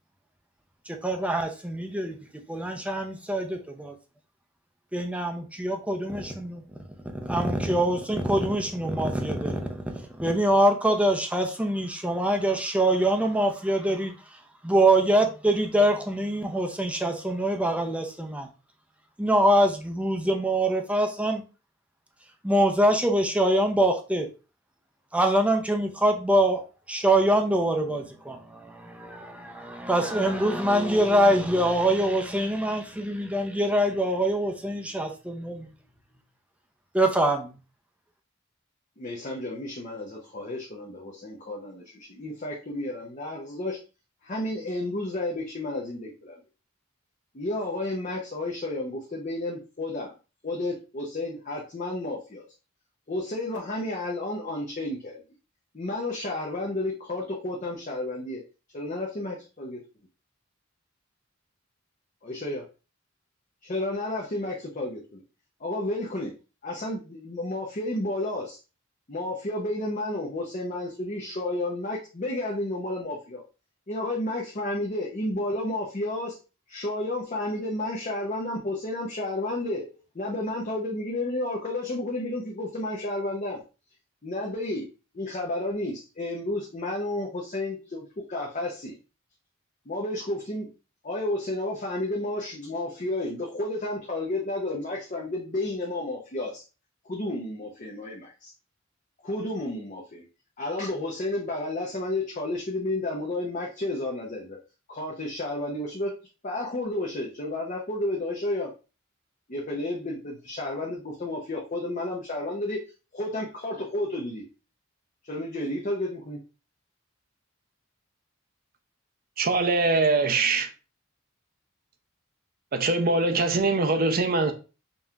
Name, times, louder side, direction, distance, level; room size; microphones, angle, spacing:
voice 1, 0.9-2.2 2.5-3.9 4.9-6.6 7.2-9.8 10.2-18.5 19.2-21.4 22.4-24.3 25.1-26.6 26.9-35.7 36.9-37.5, right 1 dB, 5° right, 0.5 m, -24 dB
voice 2, 39.0-43.8 44.2-46.4 47.3-50.1 50.4-52.5 53.1-55.2 55.7-58.4 58.7-59.8 62.2-62.6 63.6-65.2 65.6-66.3 66.6-68.6 69.1-73.4 73.9-76.4 76.7-79.8 80.1-83.6 84.2-84.9 85.1-89.0 89.9-90.7 91.0-96.6 97.0-98.5 99.2-100.2 100.6-104.6 104.9-106.1 106.4-108.7 109.5-112.8 113.1-114.4 115.2-116.4, left 1 dB, 40° left, 0.7 m, -31 dB
voice 3, 119.4-120.7 122.7-124.5, right 3 dB, 45° right, 0.6 m, -23 dB
5.3 x 2.9 x 2.4 m
head